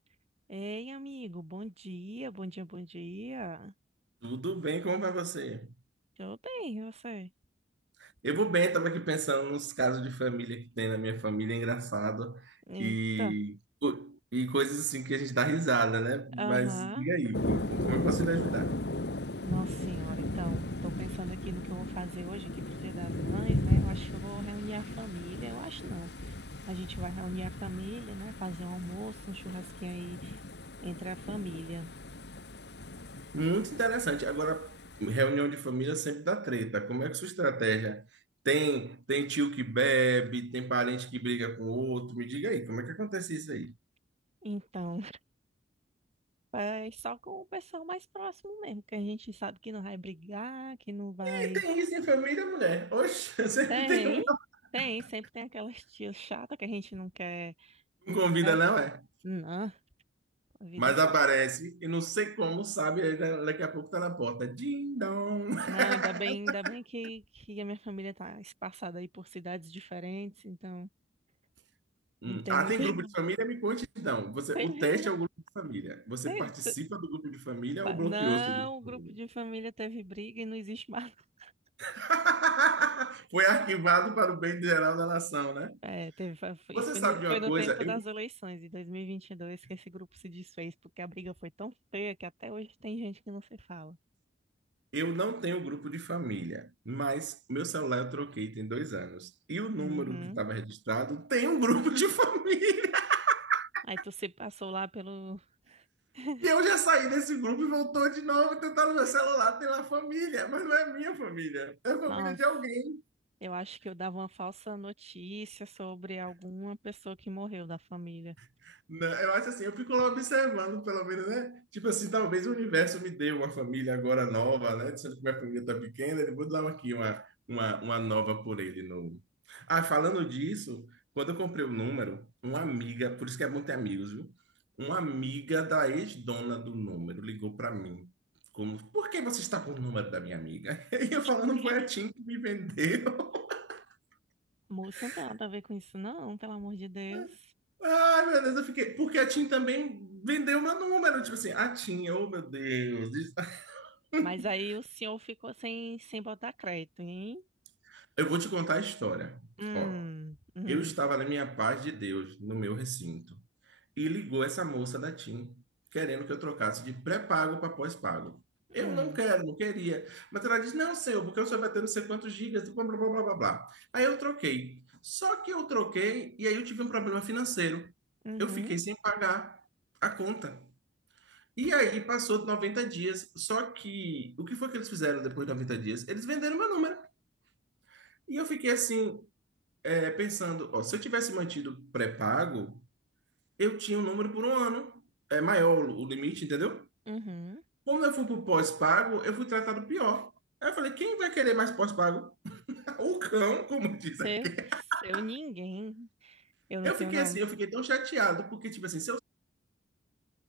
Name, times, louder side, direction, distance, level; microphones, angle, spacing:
voice 1, 0.5-3.7 6.2-7.3 12.7-13.4 16.4-17.1 19.4-26.4 26.7-30.4 30.8-31.9 44.4-45.2 46.5-51.6 53.7-54.3 54.7-57.8 58.1-58.2 58.4-58.6 59.2-59.8 60.6-61.1 65.7-70.9 72.3-73.1 74.5-75.1 76.3-76.7 77.8-81.5 85.8-94.0 99.8-100.5 103.9-105.8 106.1-106.5 112.1-112.4 113.4-118.4 141.6-141.7 144.7-147.5 154.2-157.4 159.6-161.0 168.8-169.2 178.2-178.7 197.1-197.6 204.2-206.4 206.7-207.4, right 2 dB, 40° right, 6.1 m, -39 dB
voice 2, 4.2-5.7 8.2-12.5 12.8-13.5 13.8-18.7 33.3-38.1 38.4-43.7 51.2-54.4 58.0-59.0 60.8-66.7 72.2-75.3 75.5-78.7 79.0-79.1 81.8-85.8 86.7-88.0 94.9-103.8 106.4-113.0 118.7-129.2 129.5-134.3 134.8-138.1 138.5-143.8 144.9-145.2 147.1-147.3 147.8-154.3 157.9-159.4 159.7-160.0 160.7-163.4 164.0-165.5 165.9-168.4 168.7-177.9 178.4-179.6 180.0-180.6 181.6-187.1 188.3-189.3 189.8-192.8 193.6-195.0 195.3-196.8 197.9-200.3 200.6-205.3 206.8-209.2, right 3 dB, 90° right, 1.2 m, -30 dB
Thunder, 17.3-35.1, left 1 dB, 65° left, 2.4 m, -36 dB
head